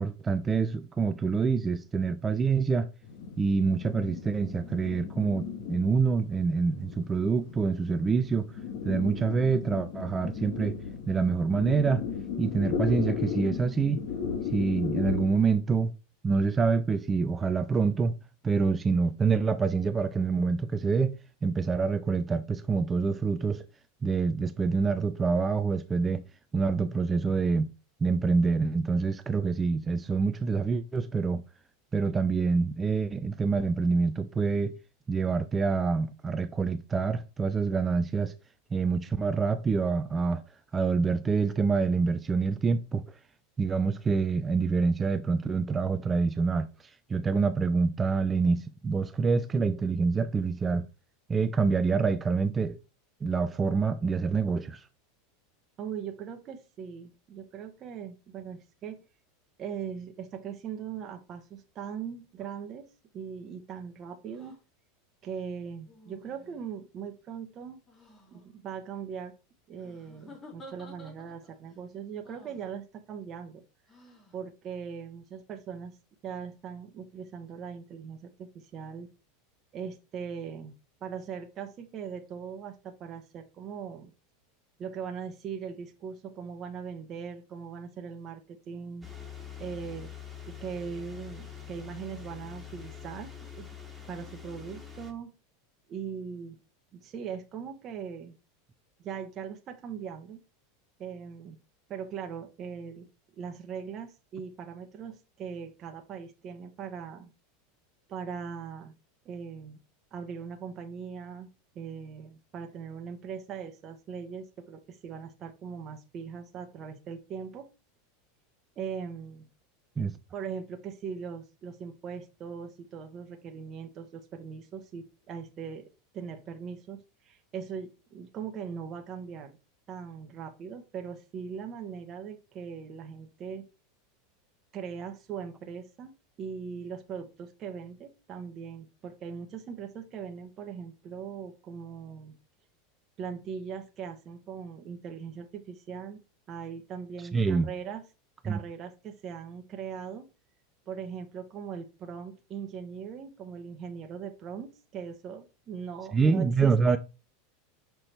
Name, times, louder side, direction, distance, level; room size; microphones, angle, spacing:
voice 1, 0.0-2.9 3.4-8.5 8.8-10.8 11.1-12.0 12.4-14.0 14.5-15.9 16.2-18.1 18.4-21.1 21.4-23.6 24.0-26.2 26.5-27.7 28.0-31.4 31.9-34.7 35.1-38.3 38.7-40.4 40.7-43.0 43.6-46.7 47.1-50.8 51.3-52.8 53.2-54.9 120.0-120.1 147.3-147.7 148.5-148.6 156.1-157.0, right 4 dB, 20° right, 0.5 m, -26 dB
sound 1, 3.0-15.3, left 7 dB, 65° left, 1.6 m, -36 dB
voice 2, 55.8-59.0 59.6-62.9 63.1-64.6 65.2-67.8 68.3-69.3 69.7-73.6 74.3-76.0 76.2-79.1 79.7-80.7 81.0-84.1 84.8-89.1 89.6-90.1 90.5-93.7 94.1-95.3 95.9-96.6 96.9-98.3 99.0-100.4 101.0-101.6 101.9-103.1 103.4-107.3 108.1-108.9 109.2-109.8 110.1-111.5 111.7-117.7 118.8-119.5 120.3-125.8 126.1-129.6 129.9-133.6 134.7-136.1 136.4-142.4 143.2-146.2 146.5-148.0 148.4-150.3 150.9-157.0, right 7 dB, 35° right, 1.0 m, -40 dB
sound 2, 64.3-64.6 65.9-66.7 67.9-68.4 69.8-71.5 72.2-72.7 73.9-74.4, left 1 dB, 25° left, 3.3 m, -51 dB
sound 3, 89.0-95.1, left 8 dB, ahead, 2.1 m, -44 dB
5.9 x 5.9 x 3.3 m
supercardioid pair, 120°, 0 cm